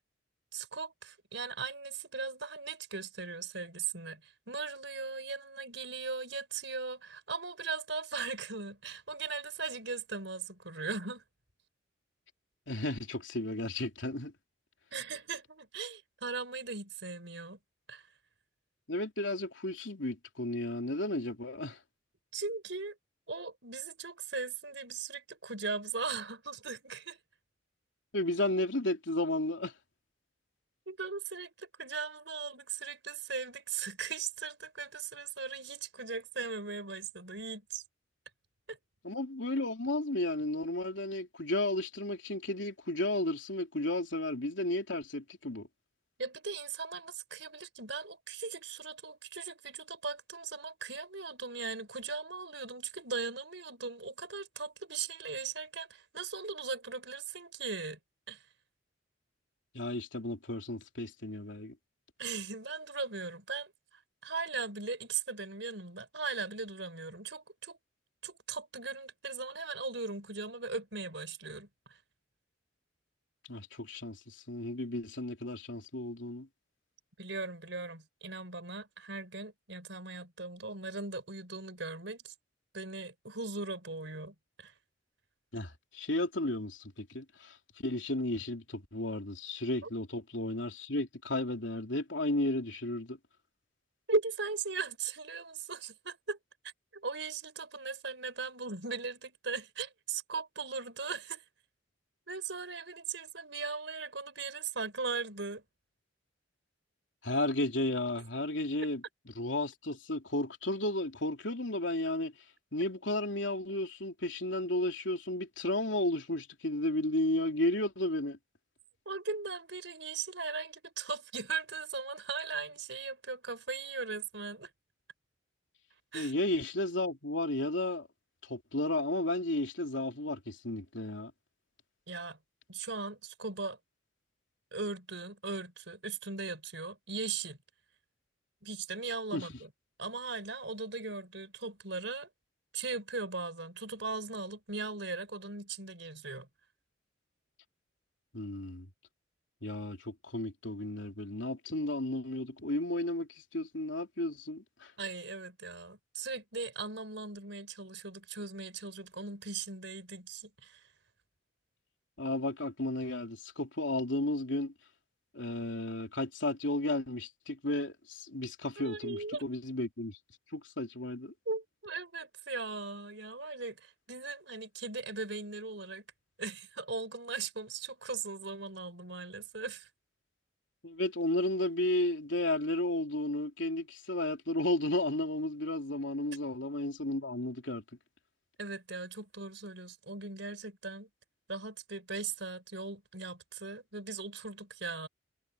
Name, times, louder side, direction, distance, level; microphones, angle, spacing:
voice 1, 0.5-11.2 14.9-17.6 17.9-18.0 22.3-23.0 23.3-27.2 30.9-37.8 38.7-38.8 46.2-58.0 58.3-58.4 62.2-63.7 64.2-67.8 68.2-71.7 77.2-82.3 82.7-84.7 94.1-96.4 96.9-101.4 102.3-105.6 119.0-124.7 126.1-126.3 132.1-132.4 132.7-133.8 134.7-137.6 138.6-139.7 140.0-142.3 142.7-146.5 155.0-160.9 168.8-169.4 171.5-176.0 176.4-179.9 188.6-191.1 191.5-195.1, right 4 dB, 75° right, 4.9 m, -38 dB
voice 2, 12.7-14.3 18.9-21.8 28.1-29.7 39.0-45.7 59.7-61.7 73.5-76.5 85.5-93.2 107.2-109.0 109.3-112.3 112.7-118.4 126.1-128.1 128.4-131.3 139.3-139.5 148.3-148.9 149.6-154.9 162.2-164.7 165.3-170.2 170.5-171.3 180.8-187.8, left 1 dB, 80° left, 3.2 m, -33 dB
head